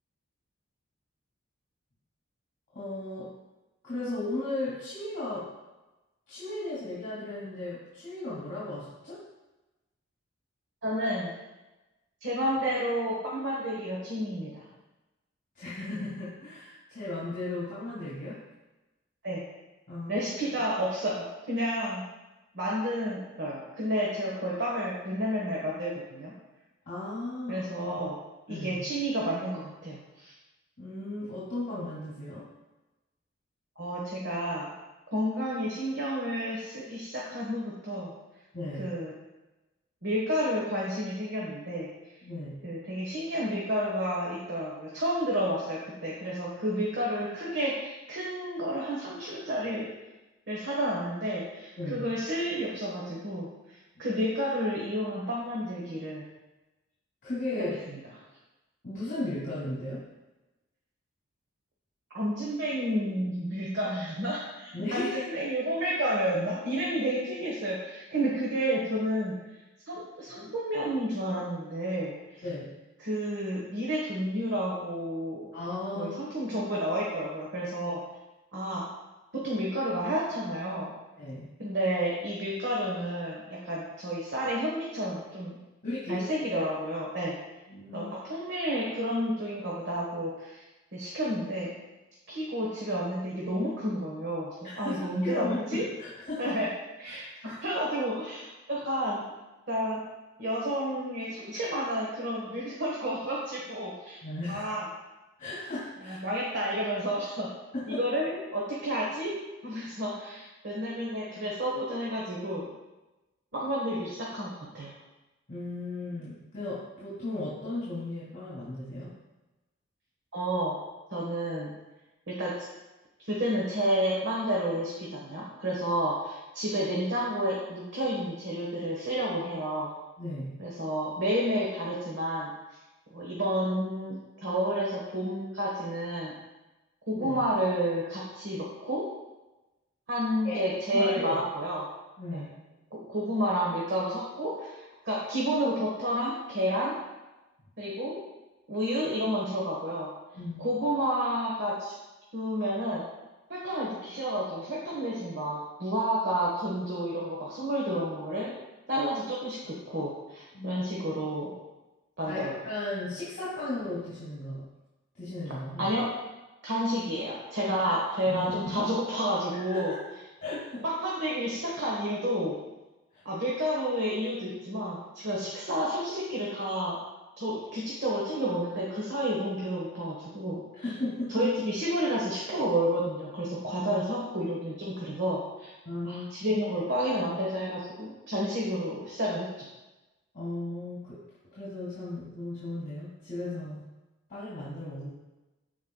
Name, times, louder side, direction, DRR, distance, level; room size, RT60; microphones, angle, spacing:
voice 1, 2.7-3.3 3.8-5.5 6.3-9.2 15.5-18.4 19.9-20.6 26.9-27.9 28.5-28.8 30.8-32.5 38.5-38.9 42.2-42.6 51.8-52.1 57.2-57.8 58.8-60.1 64.7-65.3 72.4-72.7 75.5-76.2 81.2-81.6 85.8-86.3 87.7-88.1 94.6-96.6 97.0-97.2 97.4-97.6 104.2-104.7 105.4-106.2 107.7-108.0 115.5-119.2 130.2-130.6 137.1-137.4 140.4-140.6 140.9-141.4 142.2-142.5 150.3-150.7 160.5-160.8 162.3-164.7 165.1-165.9 167.7-167.9 168.2-168.9 169.7-170.0 170.4-170.9 173.1-173.2 180.8-181.4 183.8-183.9 185.8-186.6 190.3-191.2 191.5-193.9 194.3-195.1, left 2 dB, 45° left, -8 dB, 2.4 m, -36 dB
voice 2, 10.8-11.3 12.2-14.6 19.2-19.4 20.1-22.0 22.5-26.3 27.5-28.2 28.5-30.3 33.8-34.7 35.1-38.1 38.8-39.1 40.0-41.9 42.6-49.9 50.5-53.5 54.0-56.2 62.1-69.3 69.9-72.4 73.0-75.4 75.9-78.0 78.5-78.9 79.3-80.9 81.6-85.6 86.1-87.3 87.9-90.6 90.9-91.7 92.3-95.8 96.4-96.7 97.0-99.2 99.7-100.0 100.4-104.2 104.5-104.9 106.0-107.5 108.0-112.7 113.5-114.9 120.3-120.8 121.1-121.7 122.3-122.5 123.2-129.9 130.6-132.5 133.1-134.2 134.4-136.3 137.1-139.1 140.1-141.9 142.3-142.4 142.9-146.9 147.8-148.2 148.7-150.1 150.6-151.9 152.3-153.0 153.5-158.5 158.9-161.5 162.2-162.6 165.8-166.1 166.6-169.9 170.8-172.5 173.2-177.0 177.4-180.6 181.3-185.7 186.0-189.6, equal, 65° right, -4 dB, 1.4 m, -30 dB
14.0 x 4.7 x 2.4 m, 1.1 s
head